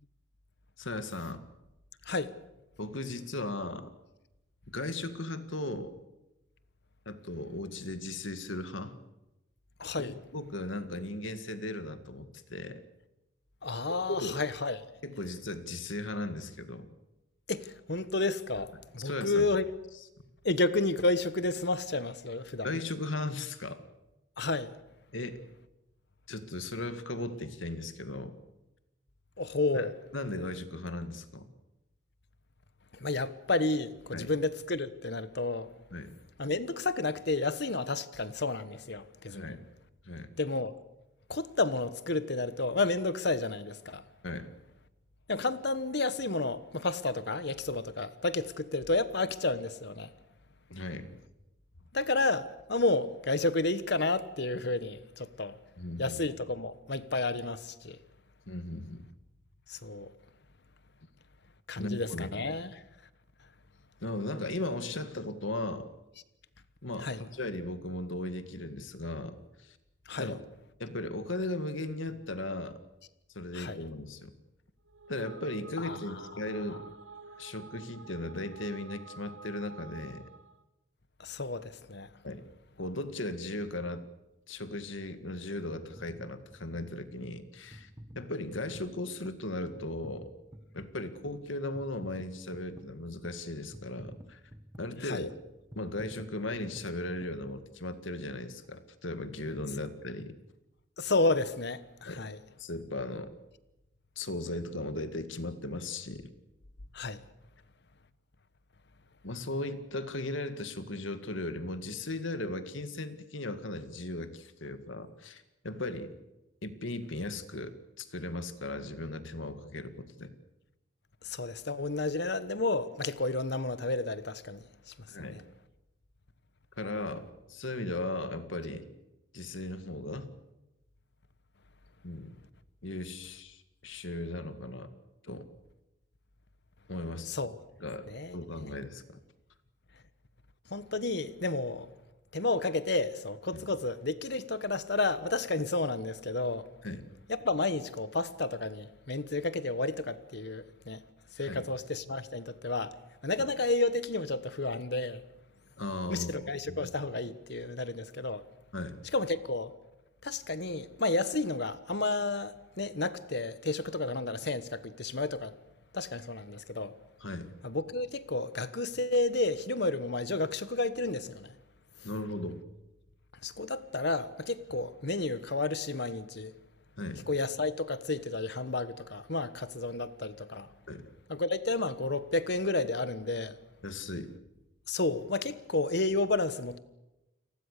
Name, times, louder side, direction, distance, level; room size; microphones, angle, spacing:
voice 1, 0.8-1.4 2.8-3.9 4.7-5.9 7.1-9.0 10.0-12.8 14.1-14.4 15.0-16.9 19.0-19.5 22.6-23.8 25.1-25.4 26.3-28.4 29.7-31.5 34.1-34.3 35.9-36.1 39.3-39.6 40.0-40.3 44.2-44.5 50.7-51.1 55.8-56.2 58.5-59.1 61.8-62.4 64.0-65.9 66.8-69.8 70.2-70.4 70.8-72.8 73.3-74.3 75.1-76.8 77.4-80.2 82.2-82.5 82.8-84.1 84.5-87.9 88.1-90.3 90.7-94.4 94.8-95.3 95.8-100.4 102.1-102.2 102.6-103.3 104.2-106.3 109.2-116.2 116.6-120.3 125.1-125.4 126.8-128.9 129.3-130.3 132.0-132.4 132.8-134.9 135.2-135.5 136.9-137.4 137.8-138.1 138.3-139.2 143.5-143.7 146.8-147.1 151.4-151.6 155.8-156.9 158.7-159.0 167.2-167.5 172.0-172.6 177.0-177.2 180.9-181.1 183.8-184.3, left 2 dB, 80° left, 1.9 m, -37 dB
voice 2, 9.8-10.1 13.6-14.8 17.5-19.7 20.4-22.7 24.4-24.7 29.4-29.9 32.9-35.7 36.4-39.5 40.4-40.7 41.3-44.0 45.3-50.1 51.9-55.6 56.0-58.0 59.7-60.1 61.7-62.8 67.0-67.2 70.1-70.3 73.5-73.8 75.8-76.0 81.2-82.1 95.0-95.2 101.0-102.4 106.9-107.2 121.2-124.9 125.3-125.4 137.3-137.5 138.1-138.4 140.7-141.9 142.3-146.7 147.3-151.0 151.4-152.9 153.2-155.2 156.1-158.4 159.1-159.7 160.2-165.5 165.9-166.9 167.6-171.5 173.4-176.5 177.3-180.7 181.3-183.6 184.9-186.8, left 3 dB, 60° left, 1.2 m, -31 dB
sound 1, 74.8-80.6, right 3 dB, 75° right, 1.5 m, -50 dB
sound 2, 85.7-98.1 98.6-98.8, equal, 15° right, 1.4 m, -52 dB
29.5 x 19.5 x 6.7 m
head